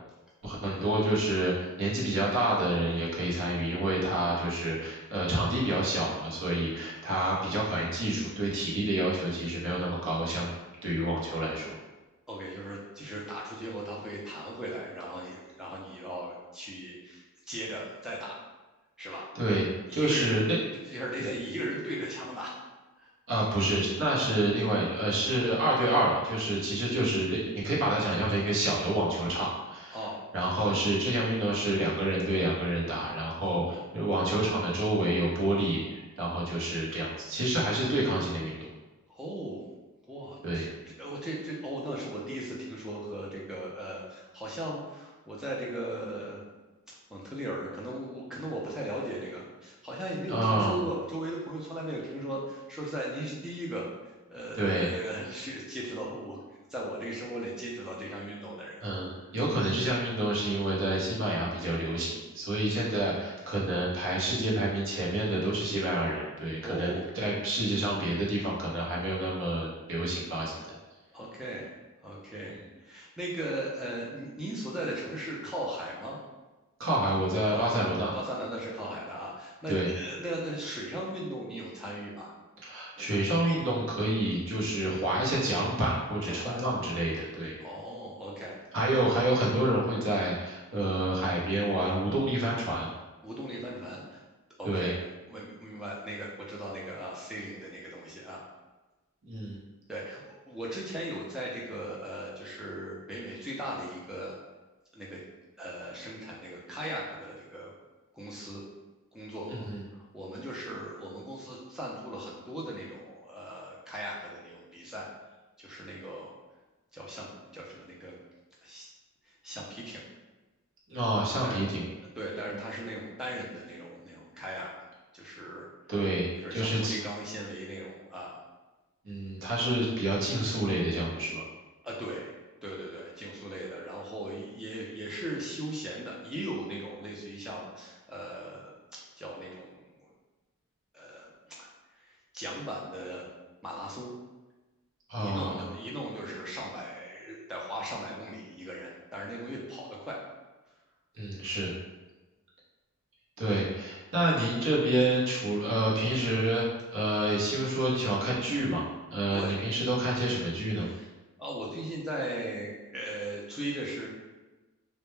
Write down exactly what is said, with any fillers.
很多就是年纪比较大的人也可以参与，因为它就是呃场地比较小嘛，所以它比较考验技术，对体力的要求其实没有那么高，相对于网球来说。OK，就是即使打出去后，它会弹回来，然后你然后你要去接着再打，是吧？对，就一个人是那就是类似于一个人对着墙打。啊，不是，那是另外一呃，是二对二的，就是其实就是类你可以把它想象成一个小的网球场，哦然后是这项运动是两个人对两个人打，然后网球场的周围有玻璃，然后就是这样子，其实还是对抗性的运动。哦，哇，对，这我这这哦，那是我第一次听说和这个呃，好像我在这个蒙特利尔，可能我可能我不太了解这个，好像也没有听说啊，过，周围的朋友从来没有听说。说实在，您是第一个，对。呃，是接触到我，在我这个生活里接触到这项运动的人。嗯，有可能这项运动是因为在西班牙比较流行，所以现在可能排世界排名前面的都是西班牙人。对，可能哦在世界上别的地方可能还没有那么流行吧，现在。，OK OK，嗯，那个呃，您您所在的城市靠海吗？靠海我在巴塞罗那。巴塞罗那是靠海的啊。那对，呃那那水上运动你有参与吗？水上运动可以就是划一下桨板或者冲浪之类的，对。哦，OK，还有还有很多人会在呃海边玩无动力帆船。无动力帆船，OK，对，我明白那个，我知道那个啊，sailing 的那个东西啊。嗯，对，我之前有在这个呃，就是北美最大的一个那个呃生产那个 kayak 的这个公司工作过。嗯哼，我们就是我们公司赞助了很多的那种呃 kayak 的那种比赛，就是那个叫橡叫什么那个橡皮艇，哦，橡皮艇。对，但是它是那种单人的那种那种 kayak，就是对，有点就是其像不锈钢纤维那种啊。嗯，它是比较竞速类的项目是吧？啊，对对对对，竞速类的，然后也也是休闲的，也有那种类似于像呃叫那种呃桨板的马拉松，一弄就啊，一弄就是上百得花上百公里一个人，但是那东西跑得快。嗯，是。对，那您这边除了呃平时呃，听说你喜欢看剧嘛？呃，你对平时都看些什么剧呢？啊，我最近在呃追的是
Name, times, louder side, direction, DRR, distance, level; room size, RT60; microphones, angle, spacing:
voice 1, 0.4-10.5 10.8-11.7 19.3-19.7 19.9-20.6 21.2-21.3 23.3-30.0 30.3-38.7 40.4-40.7 50.3-50.8 54.5-54.9 58.8-70.8 76.8-78.1 79.7-79.9 82.6-87.6 88.7-92.9 94.6-94.9 99.3-99.6 109.5-109.8 120.9-121.8 125.9-126.9 129.0-131.4 145.1-145.7 151.1-151.7 153.4-156.6 156.9-158.8 159.1-160.9, right 1 dB, 60° right, -5 dB, 0.7 m, -29 dB
voice 2, 12.3-18.4 19.0-19.3 19.9-20.3 20.9-22.6 23.0-23.1 24.2-24.3 29.9-30.2 33.4-33.8 39.1-39.7 40.1-46.4 46.9-53.9 54.3-56.4 56.7-58.8 59.2-59.3 66.6-67.1 71.1-71.7 72.0-76.2 77.5-77.7 78.1-82.3 86.2-86.6 87.6-88.6 93.2-94.2 94.6-95.0 95.3-98.4 99.9-104.4 104.9-105.2 105.6-107.7 108.1-108.6 109.1-109.7 109.9-115.1 115.6-116.3 116.9-118.2 118.6-118.9 119.4-120.1 121.4-121.6 122.1-124.7 125.1-125.7 126.3-128.4 131.8-132.3 132.6-140.1 140.9-141.7 142.0-143.3 143.6-144.1 145.2-150.2 159.3-159.6 160.8-161.1 161.4-164.1, right 1 dB, 5° right, -5 dB, 0.4 m, -38 dB
2.1 x 2.1 x 3.0 m, 1.1 s
head